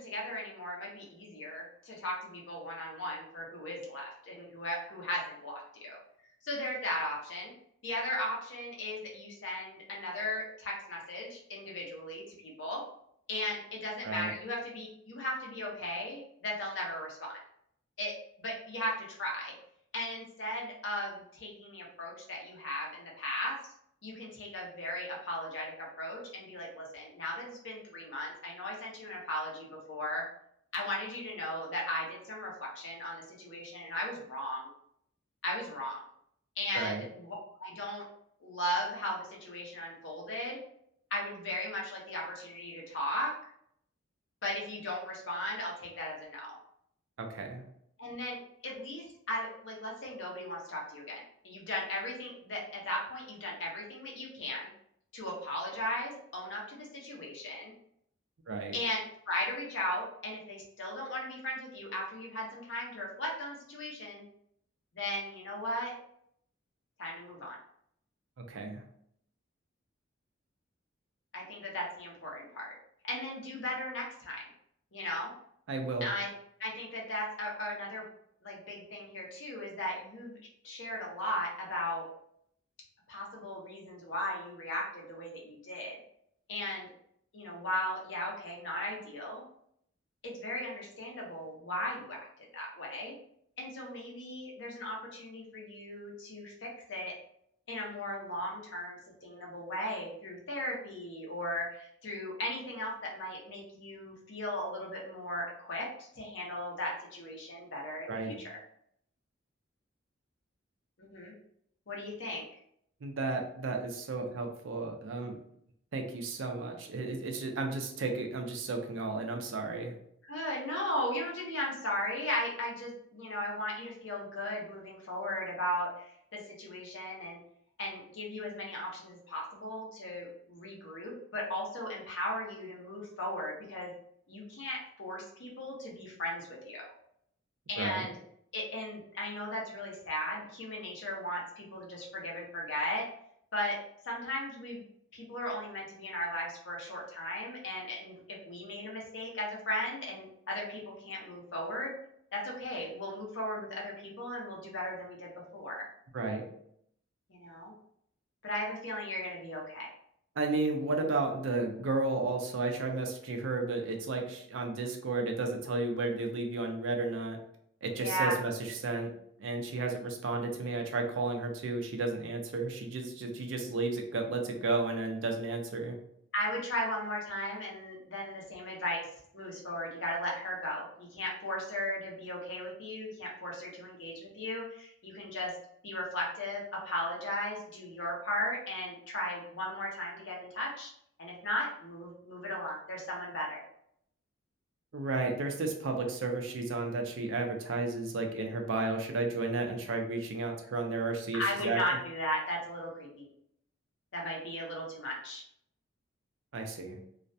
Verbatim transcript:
together anymore, it might be easier to talk to people one-on-one for who is left and who ha who hasn't blocked you. So there's that option. The other option is that you send another text message individually to people, and it doesn't matter. Right. You have to be you have to be okay that they'll never respond. It but you have to try. And instead of taking the approach that you have in the past, you can take a very apologetic approach and be like, "Listen, now that it's been three months, I know I sent you an apology before. I wanted you to know that I did some reflection on the situation and I was wrong. I was wrong. And Right. while I don't love how the situation unfolded, I would very much like the opportunity to talk, but if you don't respond, I'll take that as a no." Okay. And then at least I like, let's say nobody wants to talk to you again. You've done everything that at that point, you've done everything that you can to apologize, own up to the situation, Right. and try to reach out. And if they still don't want to be friends with you after you've had some time to reflect on the situation, then you know what? Time to move on. Okay. I think that that's the important part. And then do better next time, you know? I will. I I think that that's a another, like, big thing here too is that you've shared a lot about possible reasons why you reacted the way that you did. And, you know, while, yeah, okay, not ideal, it's very understandable why you acted that way. And so maybe there's an opportunity for you to fix it in a more long-term sustainable way through therapy or through anything else that might make you feel a little bit more equipped to handle that situation better in the Right. future. Mhm. What do you think? That that is so helpful. Um, thank you so much. It, it, it's just, I'm just taking I'm just soaking all in. I'm sorry. Good. No, you don't have to be I'm sorry. I I just, you know, I want you to feel good moving forward about the situation and and give you as many options as possible to regroup, but also empower you to move forward because you can't force people to be friends with you. Right. And it, and I know that's really sad. Human nature wants people to just forgive and forget, but sometimes we people are only meant to be in our lives for a short time, and, and if we made a mistake as a friend and other people can't move forward, that's okay. We'll move forward with other people and we'll do better than we did before, Right. you know? But I have a feeling you're going to be okay. I mean, what about the girl also? I tried messaging her, but it's like sh on Discord, it doesn't tell you whether they leave you on red or not. It just says Yeah. message sent, and she hasn't responded to me. I tried calling her too, she doesn't answer. She just just she just leaves it go lets it go and then doesn't answer. I would try one more time and then the same advice moves forward. You gotta let her go. You can't force her to be okay with you. You can't force her to engage with you. You can just be reflective, apologize, do your part, and try one more time to get in touch. And if not, move move it along. There's someone better. Right, there's this public service she's on that she advertises, like, in her bio. Should I join that and try reaching out to her on there or see if I she's would not active? do that. That's a little creepy. That might be a little too much. I see.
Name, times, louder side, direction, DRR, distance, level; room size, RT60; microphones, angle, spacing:
voice 1, 0.0-6.0 6.4-7.5 7.8-12.8 13.3-17.4 18.0-19.5 19.9-23.6 24.0-30.2 30.7-34.7 35.4-36.0 36.6-38.0 38.4-40.6 41.1-43.3 44.4-46.6 48.0-48.4 48.6-54.7 55.1-57.7 58.7-64.2 64.9-65.9 67.0-67.6 71.3-72.7 73.0-74.4 74.9-75.3 76.0-76.3 76.6-78.0 78.4-80.4 80.6-82.0 83.1-86.0 86.5-86.9 87.3-89.4 90.2-93.1 93.6-97.1 97.7-108.5 111.0-111.3 111.9-112.5 120.2-127.4 127.8-133.9 134.3-136.9 137.7-138.1 138.5-143.0 143.5-143.8 144.0-144.8 145.1-151.9 152.3-155.9 157.3-157.7 158.4-159.9 167.9-168.4 176.3-179.0 179.3-185.5 185.8-190.9 191.2-193.6 201.3-203.2 204.1-205.4, left 1 dB, 70° left, -2 dB, 0.8 m, -37 dB
voice 2, 47.2-47.6 58.5-58.7 68.4-68.8 75.7-76.1 108.1-108.3 113.0-115.4 115.9-119.9 137.8-138.1 156.1-156.5 160.4-167.4 167.8-169.1 169.4-175.9 194.9-201.8 206.5-207.0, right 3 dB, 85° right, 3 dB, 0.5 m, -33 dB
2.4 x 2.1 x 2.6 m, 0.68 s
head